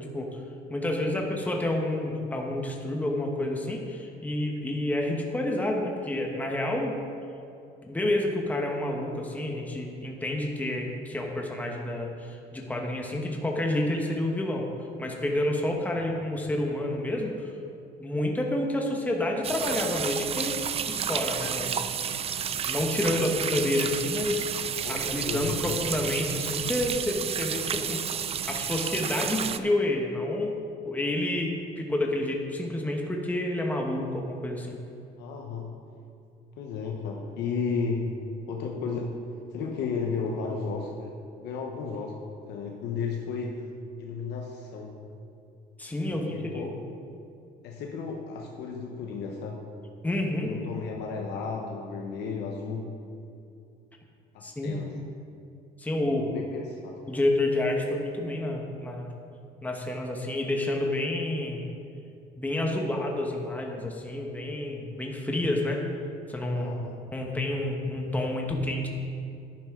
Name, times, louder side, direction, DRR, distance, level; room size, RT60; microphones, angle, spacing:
voice 1, 0.7-7.0 7.8-14.7 15.0-17.5 18.0-20.6 20.8-22.0 22.7-24.5 24.9-28.0 28.5-30.6 30.8-34.8 45.8-46.7 50.0-50.5 54.4-54.8 55.8-56.2 57.1-59.1 59.6-61.7 62.4-65.8 66.3-66.7 67.1-68.9, left 1 dB, 10° left, 0 dB, 1.2 m, -29 dB
sound 1, 19.4-29.6, right 8 dB, 35° right, 0.4 m, -31 dB
voice 2, 24.8-25.8 35.2-35.7 36.6-38.1 38.5-39.2 39.5-42.2 42.5-43.7 44.0-45.0 46.1-46.7 47.6-49.6 50.4-52.9 54.3-55.0 56.0-57.2 66.6-66.9, left 5 dB, 80° left, 1 dB, 1.0 m, -34 dB
10.5 x 10.5 x 3.8 m, 2.6 s
cardioid pair, 110°, 17 cm